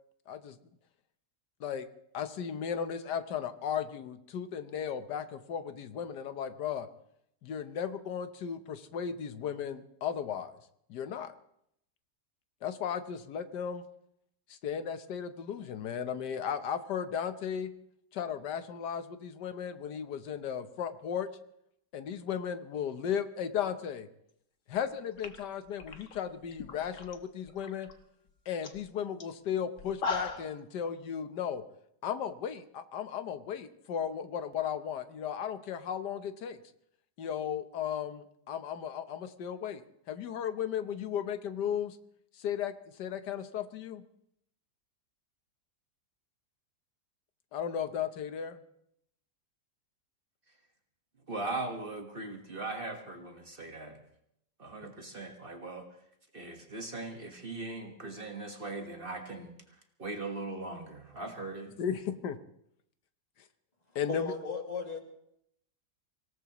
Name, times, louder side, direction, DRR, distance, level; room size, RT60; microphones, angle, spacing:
voice 1, 0.3-0.6 1.6-1.9 2.1-6.9 7.4-10.5 10.9-11.3 12.6-13.8 14.5-17.7 18.1-21.3 21.9-24.1 24.7-27.9 28.5-31.6 32.0-36.6 37.2-42.0 42.4-44.0 47.5-48.6 54.8-54.9 61.8-62.4 63.9-64.3, left 8 dB, 90° left, 10 dB, 1.6 m, -35 dB
sound 1, 24.9-25.0 25.2-27.2 27.5-27.9 28.3-28.4 28.6-28.8 29.2-29.3 29.8-30.6, left 4 dB, 55° left, 1.7 m, -38 dB
voice 2, 51.3-54.0 54.6-55.9 56.3-61.8, right 2 dB, 35° right, 3 dB, 1.6 m, -40 dB
voice 3, 64.1-65.0, left 4 dB, 25° left, 2 dB, 2.3 m, -35 dB
25.5 x 17.5 x 3.0 m, 0.74 s
omnidirectional pair, 1.8 m